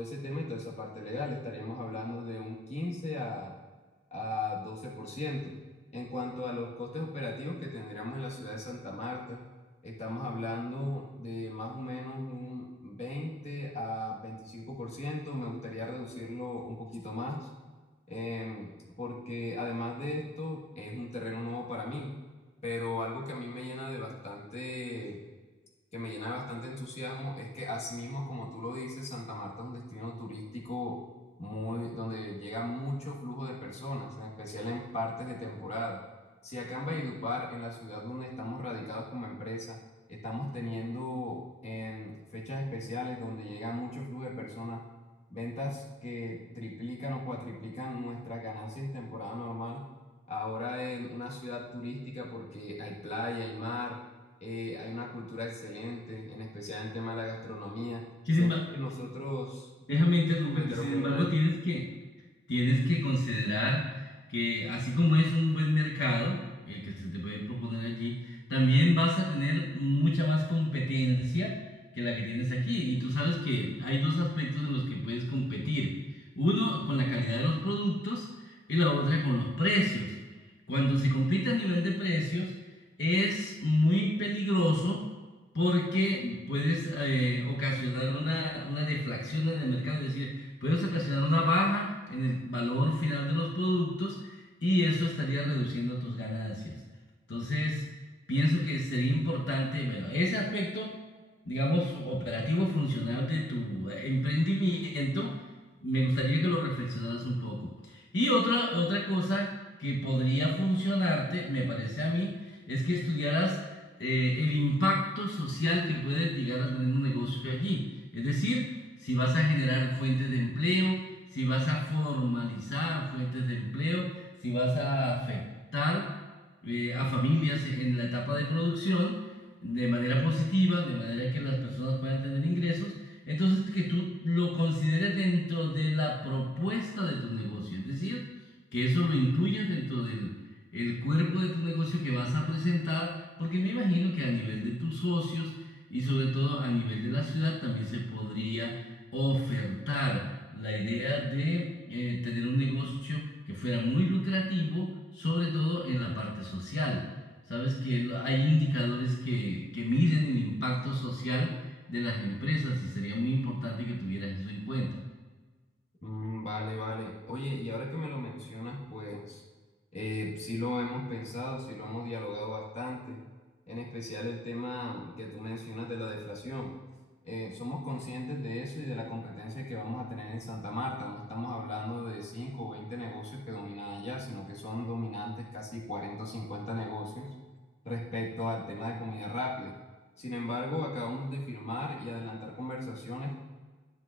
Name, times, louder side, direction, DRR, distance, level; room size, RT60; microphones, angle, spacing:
voice 1, 0.0-3.5 4.1-5.5 5.9-9.4 9.8-17.5 18.1-18.7 19.0-22.1 22.6-25.2 25.9-31.0 31.4-36.0 36.4-39.8 40.1-44.8 45.3-49.9 50.3-54.0 54.4-58.0 58.4-59.7 60.4-61.3 166.0-169.4 169.9-173.2 173.7-176.7 177.2-187.3 187.8-189.7 190.2-193.4, left 1 dB, 35° left, -3 dB, 1.4 m, -37 dB
voice 2, 58.3-58.6 59.9-61.8 62.5-66.4 66.6-71.5 71.9-75.9 76.1-80.1 80.7-82.5 83.0-85.0 85.5-96.8 97.3-97.9 98.3-100.9 101.5-105.3 105.8-107.6 107.8-109.5 109.8-117.8 118.1-118.6 119.0-121.0 121.3-124.1 124.4-125.4 125.7-126.0 126.6-129.1 129.6-138.2 138.7-140.3 140.7-143.1 143.4-145.5 145.9-150.2 150.5-154.9 155.1-157.0 157.5-161.5 161.9-165.0, left 1 dB, 65° left, -2 dB, 0.9 m, -29 dB
10.5 x 7.7 x 2.4 m, 1.3 s
head